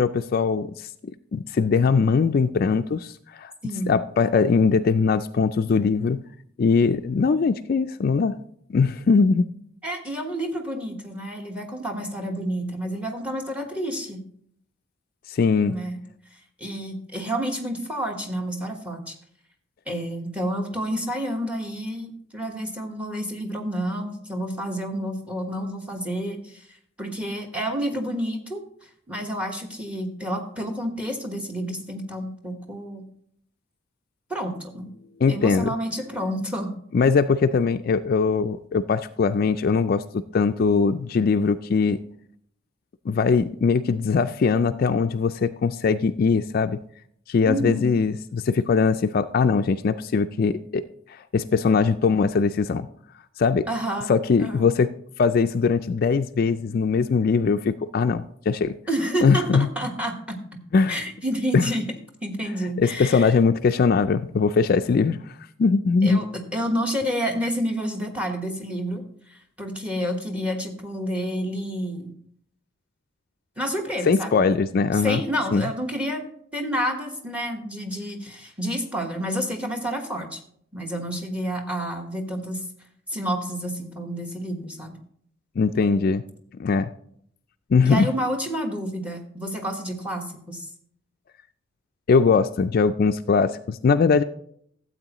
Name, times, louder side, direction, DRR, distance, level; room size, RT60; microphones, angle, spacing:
voice 1, 0.0-3.5 3.9-6.2 6.6-8.4 8.7-9.4 15.3-15.8 35.2-35.7 36.9-42.0 43.1-46.8 47.3-50.8 51.3-52.9 53.4-53.7 54.1-54.9 55.2-58.8 59.2-59.7 60.7-61.0 61.5-61.7 62.8-66.2 74.0-75.2 75.5-75.6 85.6-86.2 86.6-86.9 87.7-88.1 92.1-94.2, left 5 dB, 45° left, 10 dB, 0.3 m, -21 dB
voice 2, 3.6-3.9 9.8-14.2 15.7-16.0 16.6-19.1 19.9-26.7 27.0-33.0 34.3-34.9 35.3-36.8 47.4-47.9 53.7-54.1 54.4-54.7 58.9-60.6 60.9-61.9 62.2-63.3 66.0-69.0 69.3-72.1 73.6-74.3 74.9-76.2 76.5-80.4 80.7-82.6 83.1-85.0 87.8-90.7, equal, 5° right, 4 dB, 1.2 m, -29 dB
13.0 x 8.1 x 3.0 m, 0.66 s
head